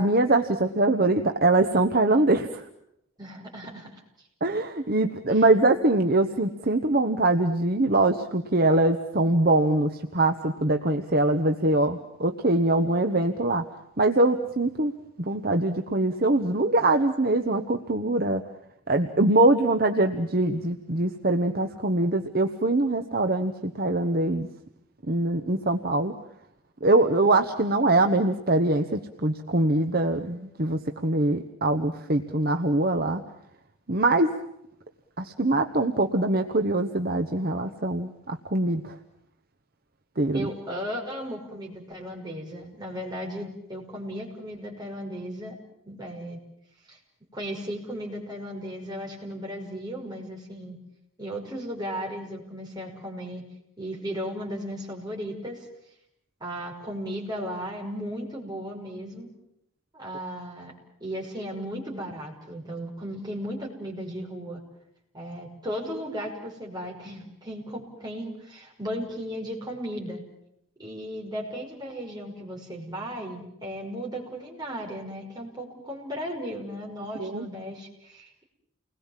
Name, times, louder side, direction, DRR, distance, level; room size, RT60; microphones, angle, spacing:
voice 1, 0.0-2.6 4.4-13.6 14.0-14.9 15.2-18.4 18.9-24.5 25.1-26.1 26.8-33.2 33.9-34.3 35.2-39.0 40.2-40.5 77.2-77.4, right 2 dB, 45° right, 6 dB, 1.1 m, -23 dB
voice 2, 3.2-3.9 5.3-5.4 40.3-45.6 45.8-46.4 46.9-47.0 47.3-50.8 51.2-53.4 53.8-55.7 56.4-59.3 59.9-60.7 61.0-64.6 65.1-70.2 70.8-78.4, equal, 20° right, -2 dB, 6.0 m, -35 dB
29.5 x 20.5 x 7.5 m, 0.77 s
head